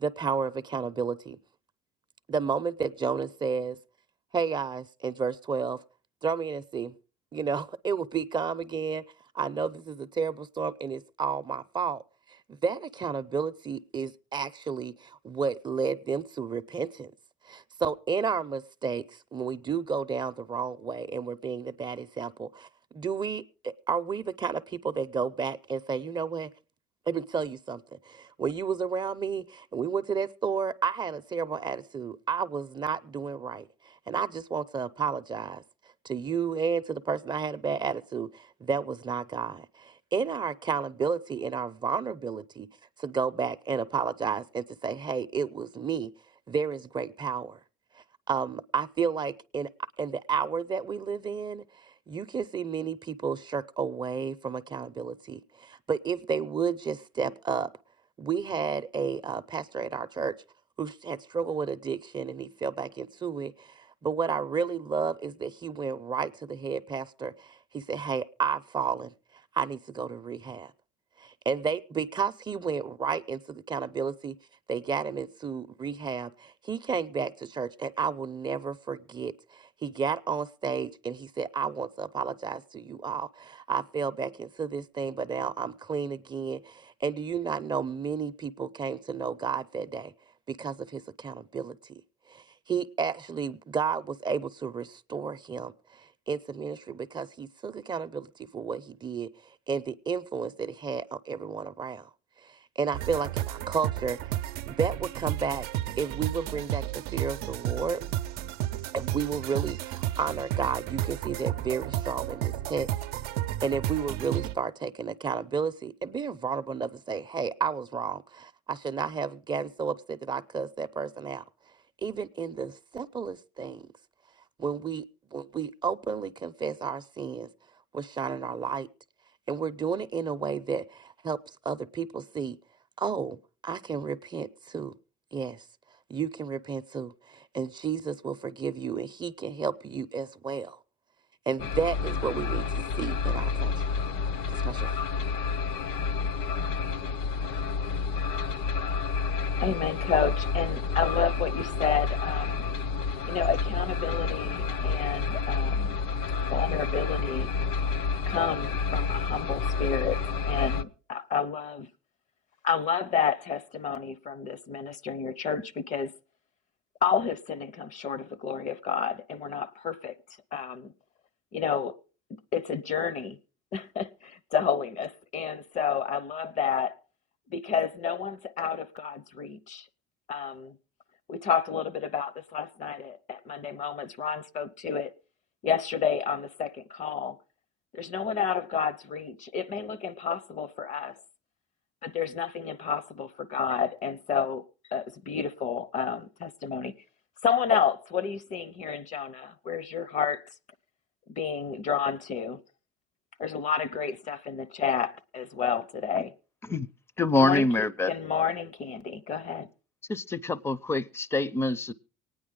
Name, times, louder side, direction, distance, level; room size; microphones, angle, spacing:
voice 1, 0.0-1.4 2.3-3.8 4.3-5.8 6.2-6.9 7.3-9.0 9.3-12.0 12.6-17.1 17.5-22.7 22.9-26.5 27.1-35.6 36.0-42.7 43.0-46.1 46.5-47.6 48.3-49.7 50.0-57.7 58.2-60.3 60.8-69.1 69.5-70.7 71.2-74.4 74.7-90.1 90.5-91.9 92.3-99.3 99.7-102.1 102.4-104.4 104.7-105.7 106.0-108.0 108.9-112.9 113.6-121.4 122.0-123.9 124.6-125.0 125.3-127.5 127.9-128.9 129.5-132.6 133.0-133.4 133.6-134.9 135.3-135.6 136.1-140.8 141.5-143.9 144.5-144.9, right 6 dB, 30° right, 0.6 m, -32 dB
sound 1, 102.9-114.5, right 13 dB, 75° right, 0.6 m, -32 dB
sound 2, 141.6-160.8, left 5 dB, 75° left, 0.9 m, -29 dB
voice 2, 149.6-152.7 153.3-156.0 156.5-157.5 158.3-160.2 160.5-161.9 162.6-166.1 167.0-170.1 170.5-170.9 171.5-172.0 172.5-173.4 173.7-176.9 177.5-179.9 180.3-180.8 181.3-185.1 185.6-187.4 187.9-191.1 192.0-194.6 194.9-196.9 197.4-200.4 201.4-202.6 203.4-206.3 207.4-207.7 208.1-209.7, left 7 dB, 50° left, 0.8 m, -30 dB
voice 3, 207.2-208.1 210.1-211.9, left 2 dB, 15° left, 0.5 m, -26 dB
24.0 x 9.5 x 3.7 m
cardioid pair, 110°, 16 cm